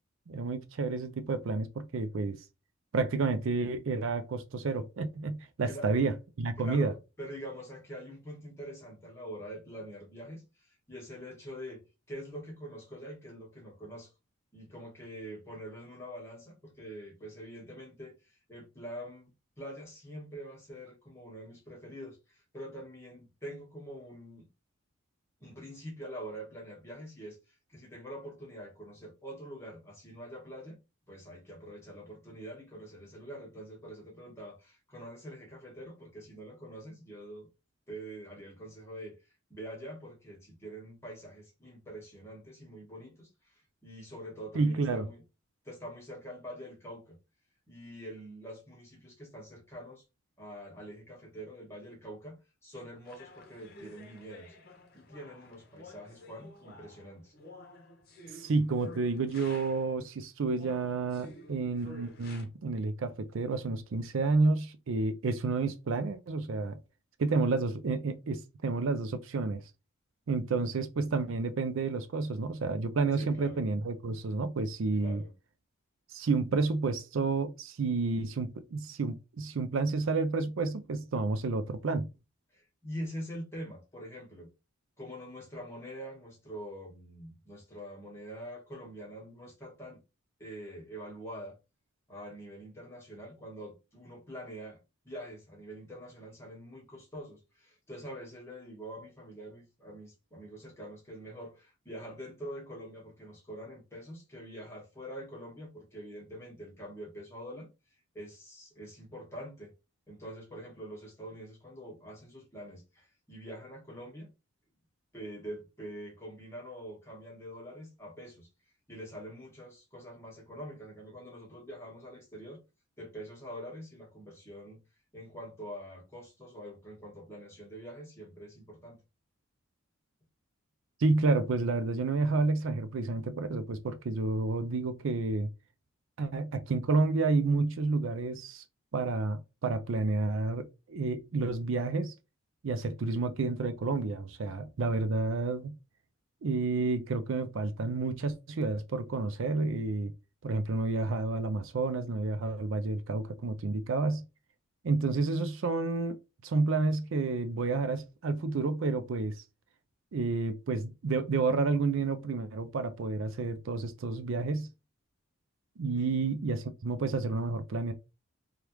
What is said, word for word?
Es muy chévere ese tipo de planes porque pues prácticamente era costo cero, la Cla- estadía y la comida. Claro, pero digamos aquí hay un punto interesante a la hora de planear viajes y es el hecho de qué es lo que conozco ya y qué es lo que no conozco. Y como que ponerlo en una balanza, porque pues evidentemente el plan playa siempre va a ser como uno de mis preferidos, pero también tengo como un, un principio a la hora de planear viajes y es que si tengo la oportunidad de conocer otro lugar, así no haya playa, pues hay que aprovechar la oportunidad y conocer ese lugar. Entonces, por eso te preguntaba, ¿conoces el eje cafetero? Porque si no lo conoces, yo te haría el consejo de ve allá porque sí tienen paisajes impresionantes y muy bonitos y sobre todo Sí, también está claro. muy, está muy cerca del Valle del Cauca y el, los municipios que están cercanos a- al eje cafetero del Valle del Cauca son hermosos porque tienen viñedos y tienen unos paisajes, Juan, impresionantes. Sí, como te digo, yo sí estuve ya en, en el eje cafetero hace unos quince años. Eh, es uno de mis planes, o sea, es que tenemos las dos, eh, eh, es- tenemos las dos opciones. Entonces, pues también depende de los costos, ¿no? O sea, yo planeo Sí, siempre claro, dependiendo de costos, ¿no? Pues si, claro. si un presupuesto, si, si un, si un, si un plan se sale del presupuesto, pues tomamos el otro plan. Y ese es el tema, por ejemplo, como no- nuestra moneda, nuestro, mm, nuestra moneda colombiana no está tan eh, evaluada a nivel internacional, cuando uno planea viajes a nivel internacional salen muy costosos. Entonces a veces le digo a mi familia, a mis, a mis amigos cercanos que es mejor viajar dentro de Colombia porque nos cobran en pesos que viajar fuera de Colombia porque evidentemente el cambio de peso a dólar es, es importante. Entonces, por ejemplo, los estadounidenses cuando hacen sus planes y viajan a Colombia, pe- de- pe- combinan o cambian de dólares a pesos y les salen muchas cosas más económicas. En cambio, cuando nosotros viajamos al exterior, de pesos a dólares y la conversión en cuanto a costos o en cuanto a planeación de viajes siempre es importante. Sí, claro, pues la verdad yo no he viajado al extranjero precisamente por eso, pues porque yo digo que a- aquí en Colombia hay muchos lugares para, para planear eh, los viajes y hacer turismo aquí dentro de Colombia. O sea, la verdad, eh, creo que me faltan muchas ciudades por conocer. Eh, por ejemplo, no he viajado al Amazonas, no he viajado al Valle del Cauca, como tú indicabas. Entonces, esos son, son planes que voy a dejar as- al futuro, pero pues, eh, pues de- debo ahorrar algún dinero primero para poder hacer todos estos viajes y, y así mismo pues hacer una mejor planea-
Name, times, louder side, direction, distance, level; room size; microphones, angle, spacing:
voice 1, 0.3-2.4 2.9-6.1 6.4-6.9 44.5-45.1 58.3-66.8 67.2-69.6 70.3-75.2 76.1-82.1 131.0-135.5 136.2-138.6 138.9-142.1 142.6-145.8 146.4-150.1 150.4-154.2 154.8-156.2 156.4-159.3 160.1-164.7 165.8-167.9, right 3 dB, 65° right, 0.4 m, -30 dB
voice 2, 6.6-14.1 14.5-24.5 25.4-30.8 31.1-37.5 37.9-39.1 39.5-43.5 43.8-45.2 45.6-47.1 47.7-50.0 50.4-52.4 52.6-54.6 54.9-57.3 73.2-73.6 75.0-75.3 82.5-84.5 85.0-90.0 90.4-91.6 92.1-94.8 95.0-107.7 108.1-109.7 110.1-114.3 115.1-118.5 118.9-122.6 123.0-124.8 125.1-129.0 165.9-166.2, equal, 10° left, 1.1 m, -45 dB
sound 1, 53.0-60.0 60.5-62.4, left 1 dB, 45° left, 0.8 m, -52 dB
3.3 x 2.4 x 2.9 m
head